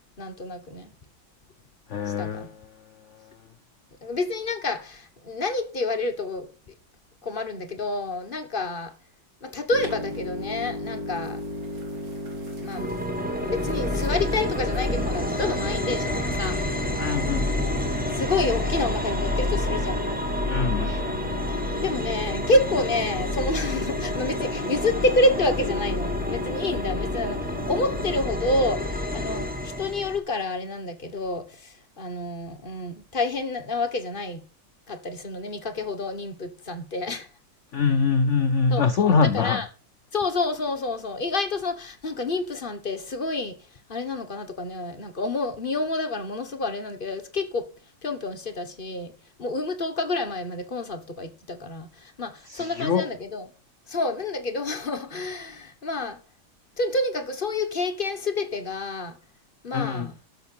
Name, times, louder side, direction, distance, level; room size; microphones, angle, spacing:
voice 1, 0.2-0.9 2.0-2.5 4.0-6.7 7.2-8.9 9.4-11.4 12.4-12.9 13.5-16.6 18.1-20.0 21.8-34.4 34.9-37.3 38.7-39.7 40.1-43.6 43.9-47.7 48.0-49.1 49.4-53.5 53.9-56.2 56.8-59.2 59.6-60.2, left 2 dB, 30° left, 1.1 m, -28 dB
voice 2, 1.9-2.5 17.0-17.5 20.5-21.0 37.7-39.6 52.5-53.1 59.7-60.1, left 5 dB, 65° left, 0.7 m, -23 dB
sound 1, 9.7-28.2, left 1 dB, 45° right, 3.1 m, -36 dB
sound 2, 12.8-30.2, left 1 dB, 5° right, 1.3 m, -28 dB
12.5 x 6.9 x 5.6 m
omnidirectional pair, 2.2 m